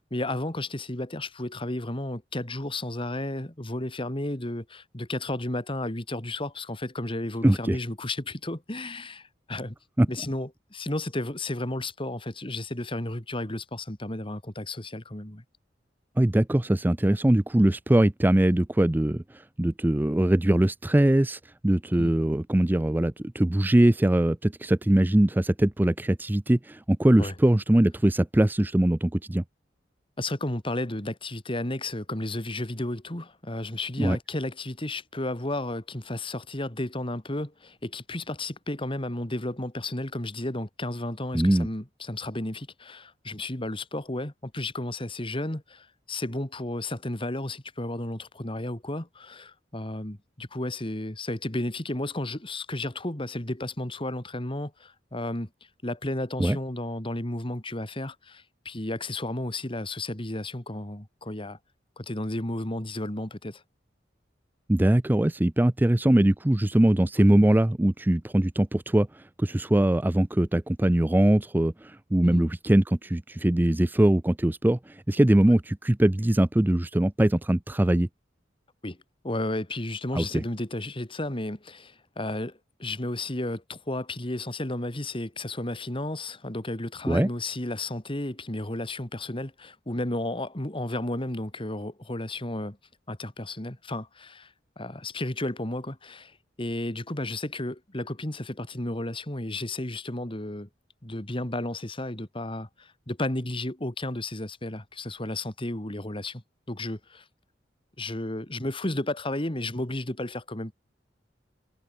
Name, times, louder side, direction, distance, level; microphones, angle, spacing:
voice 1, 0.1-9.7 10.1-15.4 21.9-22.1 27.2-27.3 30.2-55.5 55.8-61.6 62.0-63.6 72.2-72.5 78.8-79.0 79.2-92.8 93.1-100.7 101.0-107.2 108.0-110.7, left 1 dB, 30° left, 2.6 m, -33 dB
voice 2, 7.4-7.8 10.0-10.1 16.2-29.4 34.0-34.2 41.3-41.7 56.4-56.6 64.7-78.1 80.1-80.2 87.1-87.3, right 1 dB, 10° right, 0.4 m, -22 dB
head